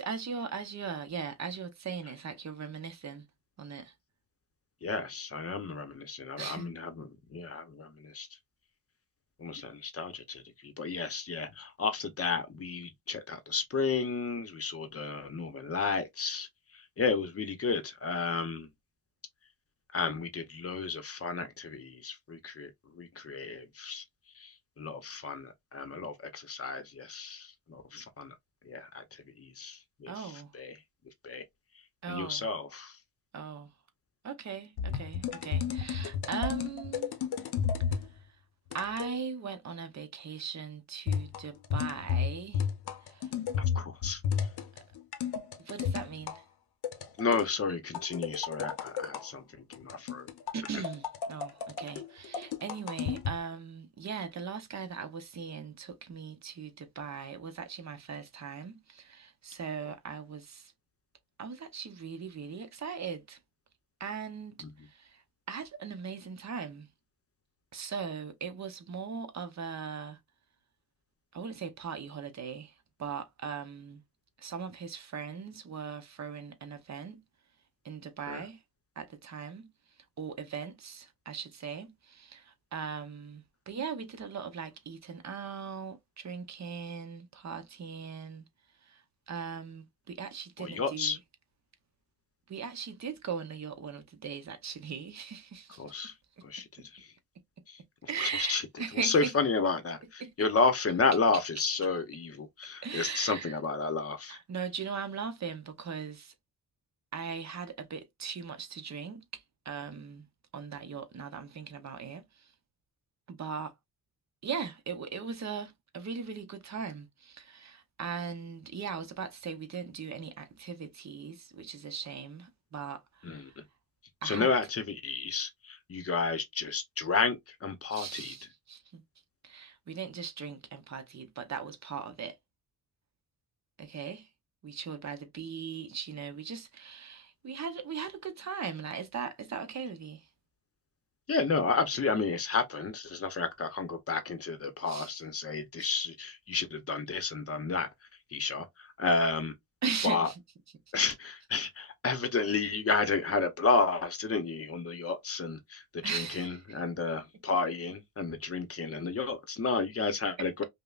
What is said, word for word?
As you're, as you're, yeah, as you're saying it, it's like you're reminiscing on it. Yes, I am reminiscing. I, I mean, I haven't, yeah, I haven't reminisced. Almost like nostalgia to a degree. But yes, yeah. After that, we checked out the springs. We saw the Northern Lights. Yeah, it was really good. Um, and we did loads of fun activities, recreate, recreatives, a lot of fun, um, a lot of exercise. Yes, a lot of fun. Yeah, activities with Oh, Bay, with Bay, and oh, yourself. oh. Okay, okay, okay. Um, I went on a vacation to Dubai. Of course. What does that mean? No, sorry, continue. Sorry, I, I had something in my throat. Oh, okay. Anyway, um, yeah, the last guy that I was seeing took me to Dubai. It was actually my first time. So I was I was actually really, really excited. And Mhm. I had an amazing time. So it was more of a, I wouldn't say party holiday, but um, some of his friends were throwing an event in Yeah. Dubai at the time, or events, I should say. Um, but yeah, we did a lot of like eating out, drinking, partying. Um, we actually Or didn't do, yachts, we actually did go on a yacht one of the days, actually. of course. Of course you did. Of course you did. What's so funny about that? You're laughing. That laugh is so evil. There's something about that laugh. No, do you know why I'm laughing? Because I had a bit too much to drink um on that yacht now that I'm thinking about it. But yeah, it wa- it was a, a really, really good time. And yeah, I was about to say we didn't do any activities, which is a shame, but Mm. I So no had activities. You guys just drank and partied. we didn't just drink and partied, but that was part of it. Okay? We chilled by the beach, you know, we just we had we had a good time. Like, is that is that okay with you? Yeah, no, absolutely. I mean, it's happened. There's nothing I, c- I can't go back into the past and say this. You should have done this and done that, Isha. Um, but evidently, you guys had a, had a blast, didn't you, on the yachts and the drinking and the partying and the drinking and the yachts. No, you guys had a great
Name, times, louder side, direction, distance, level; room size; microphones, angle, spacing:
voice 1, 0.0-3.2 3.6-3.9 6.4-6.7 30.1-30.5 32.0-32.5 33.3-33.7 34.2-37.1 38.1-38.2 38.7-42.7 43.0-43.3 45.6-46.4 50.5-60.7 61.4-63.4 64.0-66.9 67.7-70.2 71.3-74.0 74.4-77.2 77.8-78.6 79.0-79.7 80.2-88.4 88.8-91.2 92.5-96.4 96.8-96.9 98.1-99.3 100.2-100.3 102.8-103.6 104.3-106.3 107.1-110.3 110.5-112.5 113.3-113.7 114.4-123.6 124.2-124.5 127.9-129.0 129.4-132.4 133.8-134.3 134.6-140.3 144.9-145.1 145.8-145.9 149.8-150.3 156.0-156.6, right 6 dB, 45° right, 0.7 m, -39 dB
voice 2, 4.8-8.3 9.4-18.7 19.9-24.0 24.3-28.3 28.6-30.8 31.2-31.4 32.1-33.0 43.6-44.2 47.2-50.3 50.7-50.8 64.6-64.7 78.3-78.4 90.6-91.2 95.8-96.1 96.4-97.1 97.7-98.6 98.9-104.4 123.2-123.6 124.2-128.3 141.3-147.9 148.3-149.5 150.0-150.3 150.9-160.6, left 4 dB, 40° left, 0.7 m, -32 dB
sound 1, 34.8-38.1 38.7-39.2 41.1-46.4 46.8-47.5 47.9-49.2 49.7-53.4, left 7 dB, 85° left, 0.8 m, -33 dB
5.3 x 2.1 x 2.3 m
wide cardioid pair, 140°, 38 cm